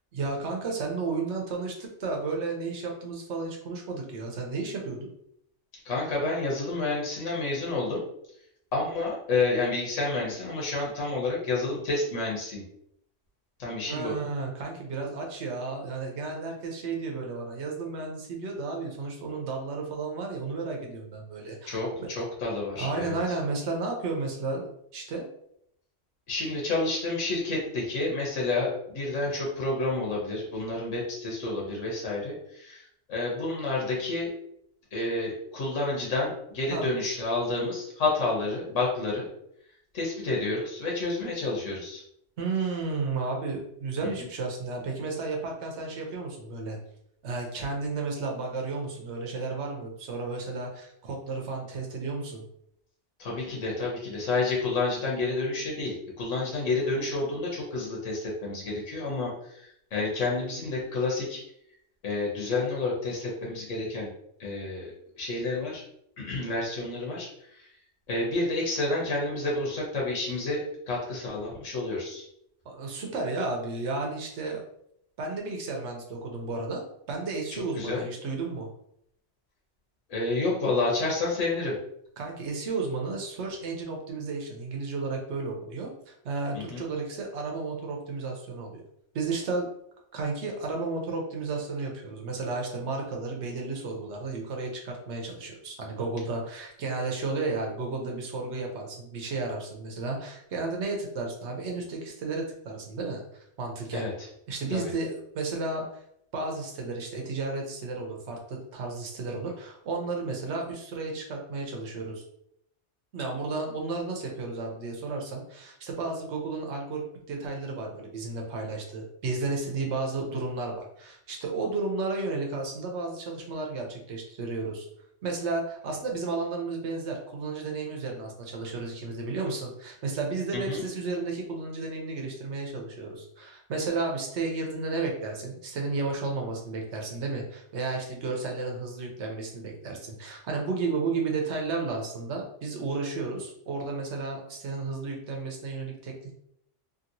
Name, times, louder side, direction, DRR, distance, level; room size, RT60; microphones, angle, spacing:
voice 1, 0.1-5.1 13.9-22.1 22.7-25.2 36.7-36.9 42.4-46.8 47.2-52.4 72.6-74.6 75.2-76.8 77.1-78.7 82.2-88.8 89.1-89.7 90.1-104.0 104.5-106.0 106.3-112.2 113.1-117.0 117.3-124.9 125.2-146.4, right 3 dB, 70° right, 1 dB, 1.0 m, -33 dB
voice 2, 5.8-8.0 8.7-12.6 13.6-14.2 21.7-23.2 26.3-34.3 34.9-39.3 39.9-42.0 44.0-44.3 53.2-61.4 62.0-64.1 64.4-65.8 66.2-67.7 68.1-72.2 77.5-78.0 80.1-81.8 86.5-86.8 103.9-104.1 104.7-104.9 130.5-130.8, left 2 dB, 85° left, -3 dB, 1.3 m, -30 dB
2.9 x 2.9 x 2.6 m, 0.73 s
omnidirectional pair, 1.2 m